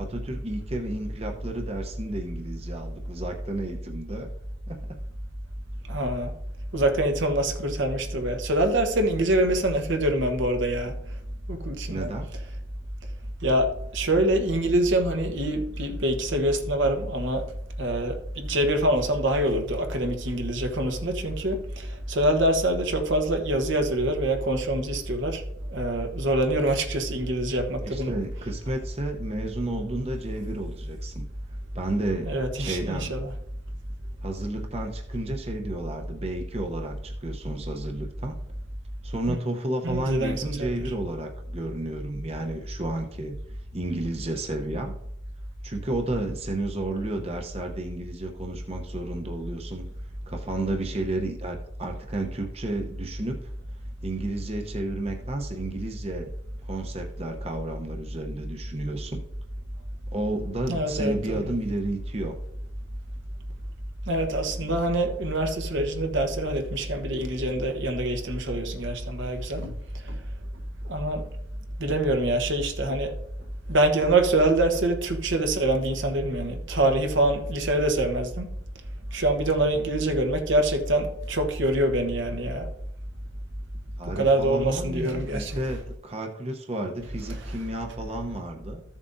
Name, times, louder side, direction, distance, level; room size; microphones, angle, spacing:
voice 1, 0.0-4.3 4.7-5.0 11.9-12.3 27.8-31.2 31.7-33.2 34.2-38.4 39.0-43.3 43.7-44.9 45.6-49.9 50.3-53.5 54.0-56.3 56.6-59.2 60.1-62.3 84.0-88.8, right 1 dB, 30° right, 0.8 m, -32 dB
voice 2, 5.9-6.3 6.7-10.9 11.5-12.1 13.4-17.4 17.8-25.4 25.7-28.1 32.3-33.2 39.3-39.4 39.8-40.7 60.7-61.4 64.1-69.7 70.1-70.2 70.9-71.2 71.8-73.2 73.7-78.5 79.1-82.7 84.2-85.5, right 1 dB, 75° right, 1.1 m, -25 dB
14.0 x 7.3 x 2.6 m
head